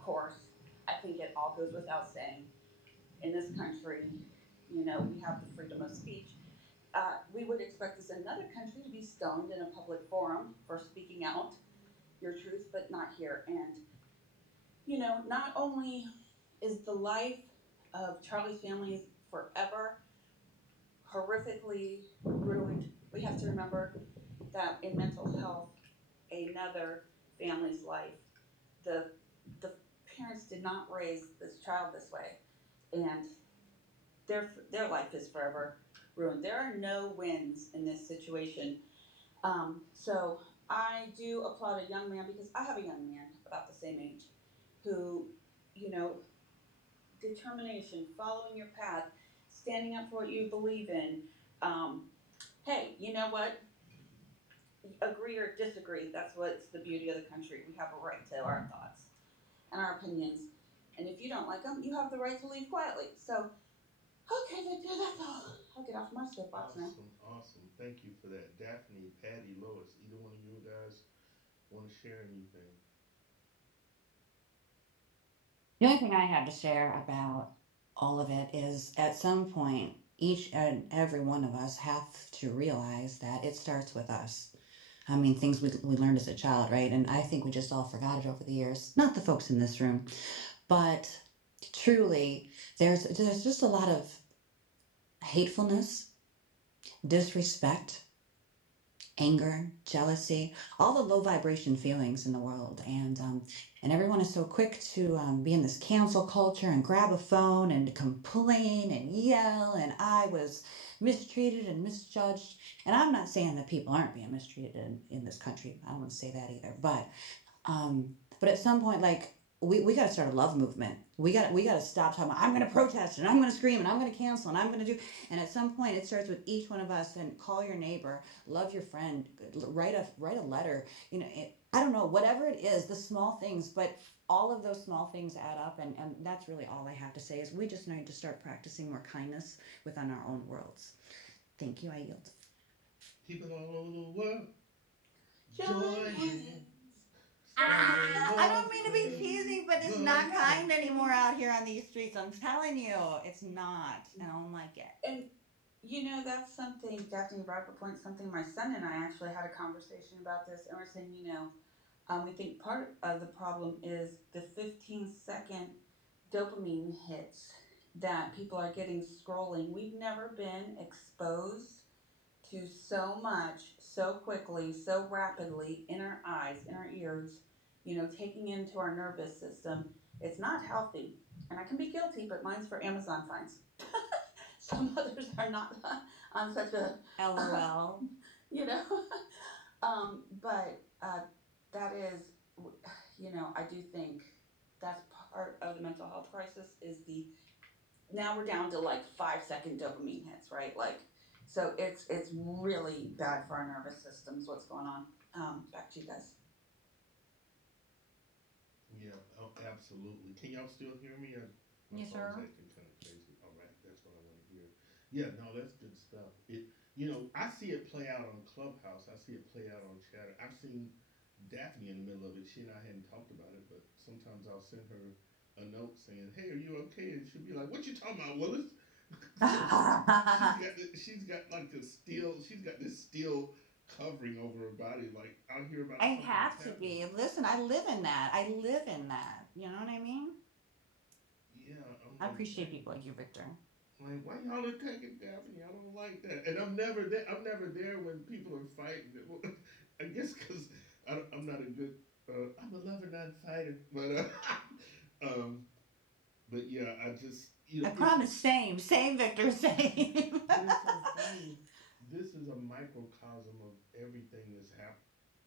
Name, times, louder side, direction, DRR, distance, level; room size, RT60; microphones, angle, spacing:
voice 1, 0.0-2.8 3.1-11.9 12.2-13.8 14.8-16.1 16.6-17.3 17.9-19.1 19.3-19.9 21.0-22.9 23.1-25.7 26.3-27.0 27.4-28.1 28.8-29.0 29.6-29.7 30.1-32.3 32.9-33.3 34.3-35.7 35.9-44.2 44.8-45.2 45.7-46.2 47.2-49.0 49.5-52.0 52.6-54.0 54.8-59.1 59.7-60.4 60.9-63.4 64.3-66.9 145.5-146.6 146.8-146.9 147.6-148.5 148.7-149.5 150.1-150.5 150.8-151.1 154.1-154.3 155.0-155.2 155.8-161.5 162.1-165.7 166.3-167.7 167.9-171.8 172.4-177.4 177.8-179.8 180.2-183.5 183.8-184.1 184.4-187.6 188.2-190.7 191.0-191.2 191.7-192.2 192.6-194.3 194.8-197.2 198.1-200.9 201.5-205.0 205.3-206.3, right 1 dB, 10° right, -3 dB, 1.2 m, -40 dB
voice 2, 66.5-71.3 71.7-72.8 143.2-144.6 145.5-146.6 147.1-149.2 149.8-150.7 208.9-211.5 211.9-220.9 221.4-225.2 225.6-229.9 230.3-237.0 241.5-242.8 244.0-252.0 252.3-255.6 256.5-258.1 259.8-259.9 260.5-261.5 262.0-265.0, equal, 40° right, 2 dB, 0.9 m, -45 dB
voice 3, 75.8-77.4 78.0-79.9 80.2-91.2 91.7-94.2 95.2-96.0 96.8-98.0 99.2-117.4 117.6-118.1 118.4-119.3 119.6-131.5 131.7-142.1 143.0-143.1 147.6-154.9 187.2-188.0 211.9-212.5 229.4-230.5 236.0-240.3 242.2-243.6 258.0-260.7 261.2-261.4, right 6 dB, 65° right, 6 dB, 0.4 m, -32 dB
4.0 x 2.9 x 3.0 m, 0.32 s
head